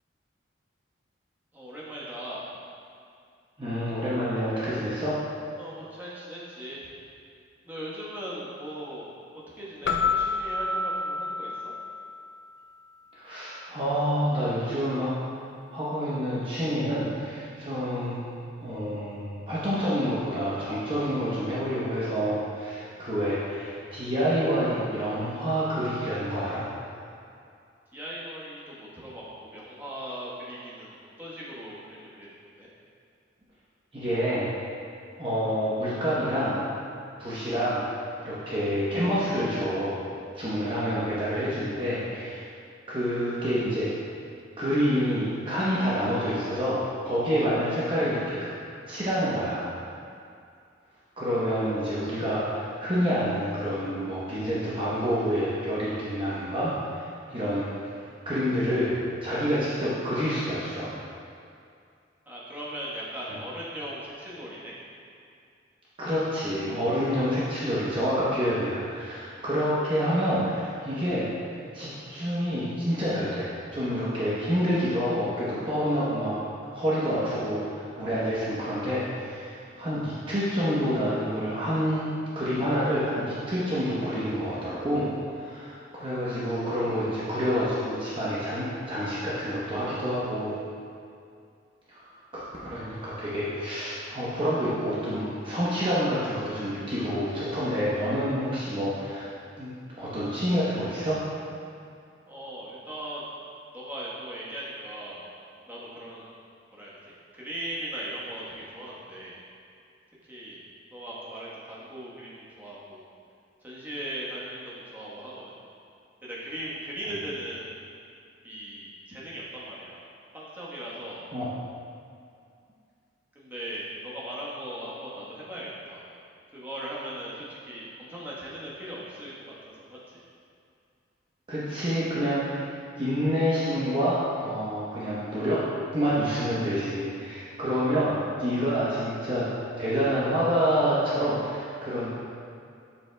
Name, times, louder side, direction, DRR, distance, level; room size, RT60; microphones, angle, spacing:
voice 1, 1.5-2.4 5.6-6.9 7.6-9.1 9.5-11.5 27.9-32.3 32.6-32.7 62.2-64.8 102.3-103.3 103.7-105.2 105.7-106.3 106.7-109.4 110.3-110.6 110.9-113.1 113.6-115.5 116.2-117.7 118.4-120.0 120.3-121.2 123.3-126.0 126.5-130.2, right 1 dB, 10° right, -8 dB, 1.2 m, -39 dB
voice 2, 3.6-5.2 13.1-15.2 15.7-18.3 18.6-26.6 33.9-34.5 35.2-36.6 37.2-37.8 38.2-40.0 40.3-42.4 42.9-44.1 44.6-48.4 48.9-49.7 51.2-57.7 58.3-60.9 63.3-63.4 66.0-71.3 71.7-76.4 76.7-82.1 82.3-90.6 91.9-92.1 92.3-92.4 92.7-99.3 99.6-99.7 100.0-101.2 121.3-121.5 131.5-132.7 133.0-135.6 135.9-139.5 139.8-142.1, equal, 30° right, -9 dB, 0.9 m, -28 dB
Keyboard (musical), 9.9-12.3, left 4 dB, 75° left, 0.4 m, -28 dB
7.7 x 7.1 x 2.2 m, 2.4 s
head